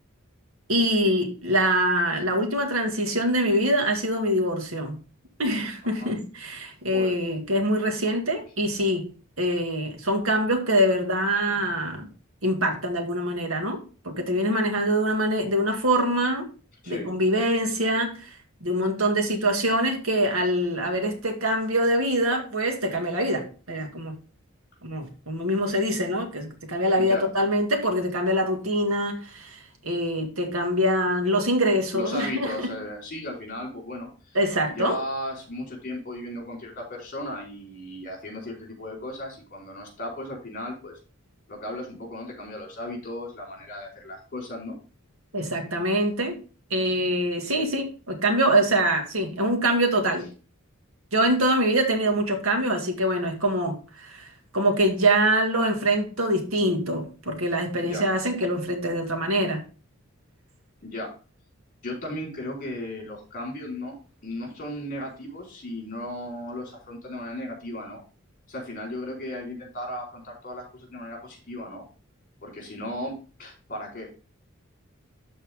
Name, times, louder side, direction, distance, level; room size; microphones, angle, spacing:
voice 1, 0.7-5.0 5.4-9.1 9.4-12.1 12.4-16.5 16.9-18.3 18.6-24.1 24.8-32.7 34.3-35.0 45.3-46.3 46.7-50.3 51.1-59.6, right 1 dB, 85° right, 2.1 m, -24 dB
voice 2, 5.8-6.1 6.9-7.2 16.8-17.1 27.0-27.3 31.9-34.4 34.7-41.0 41.5-44.8 57.8-58.0 60.8-61.1 61.8-63.9 64.2-68.0 68.5-71.8 72.4-74.1, left 1 dB, 40° left, 4.5 m, -36 dB
12.5 x 4.3 x 3.6 m
head